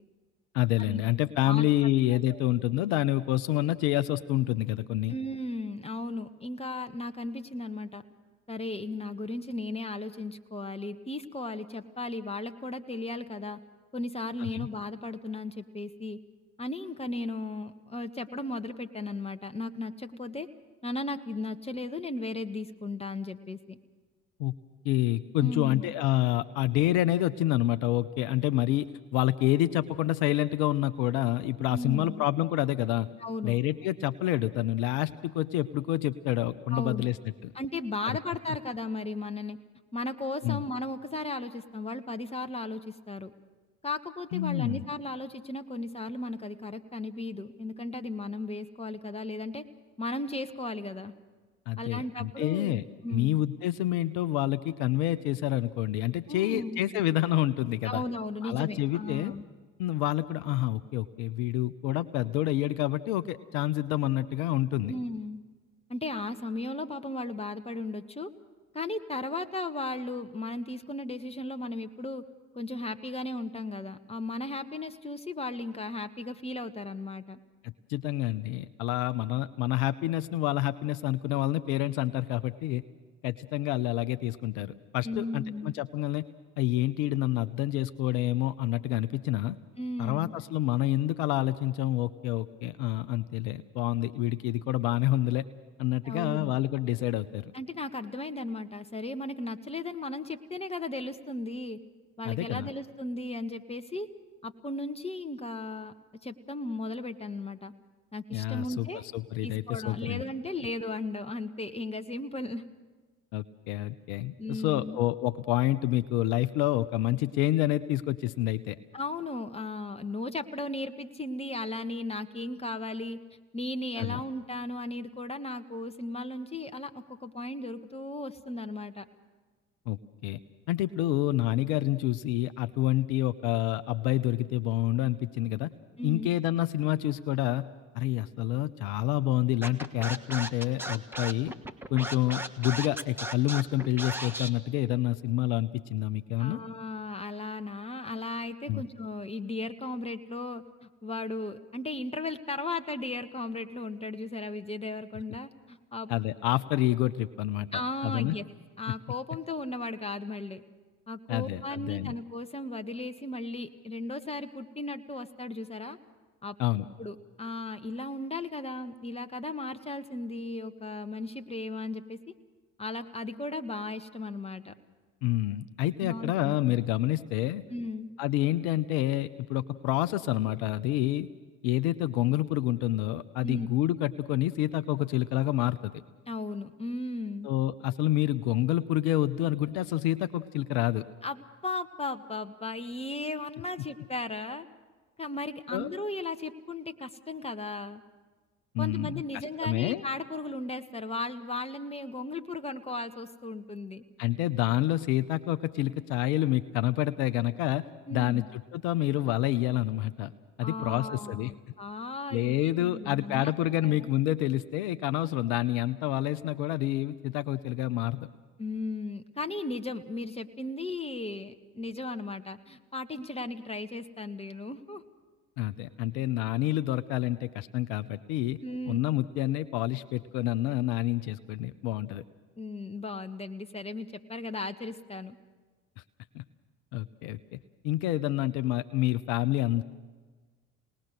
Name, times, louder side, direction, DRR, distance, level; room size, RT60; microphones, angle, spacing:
voice 1, 0.5-5.1 14.5-14.7 24.4-24.5 24.8-33.1 33.4-37.2 37.4-37.5 38.1-38.2 40.4-40.6 44.3-44.8 51.7-52.8 53.1-58.0 58.4-59.3 59.8-64.9 77.6-82.8 83.2-86.3 86.6-89.6 90.0-95.4 95.8-97.5 102.2-102.7 108.3-110.2 113.3-118.8 124.0-124.2 129.9-130.4 130.7-135.7 136.0-137.6 137.9-141.5 141.9-146.6 148.7-148.8 156.1-158.4 161.3-162.1 166.6-166.8 175.2-177.6 178.2-181.3 181.6-185.9 187.4-191.0 195.7-195.9 198.7-200.0 204.2-207.8 208.1-210.3 210.6-211.5 212.3-218.3 225.6-228.6 228.9-232.2 236.3-236.4 236.9-237.6 237.8-239.8, left 15 dB, 70° left, 12 dB, 0.7 m, -28 dB
voice 2, 5.1-8.0 8.5-13.6 13.9-16.2 16.6-20.5 20.8-23.8 25.4-25.9 31.7-32.2 33.2-33.6 36.7-37.1 37.5-39.6 39.9-43.3 43.8-49.6 50.0-51.1 51.8-53.4 56.3-56.8 57.8-59.4 64.8-65.4 65.9-68.3 68.7-72.2 72.5-77.4 85.0-85.7 89.8-90.3 96.0-96.5 97.5-101.8 102.2-104.1 104.4-105.9 106.2-107.7 108.1-109.0 109.4-112.6 114.4-115.0 118.9-123.2 123.5-129.0 136.0-136.3 146.4-156.1 157.7-158.4 158.8-160.6 161.1-166.0 166.4-166.6 167.0-172.2 172.8-174.7 176.0-176.8 177.7-178.1 183.4-183.7 186.3-187.5 191.2-194.7 195.2-198.0 198.8-204.0 208.1-208.5 210.6-213.5 213.8-214.1 218.6-225.0 228.6-229.0 232.6-235.4, left 2 dB, 15° left, 8 dB, 1.5 m, -36 dB
Scratching (performance technique), 139.6-144.5, right 1 dB, 5° right, 1.4 m, -35 dB
28.0 x 19.5 x 6.7 m, 1.4 s
hypercardioid pair, 55°, 38 cm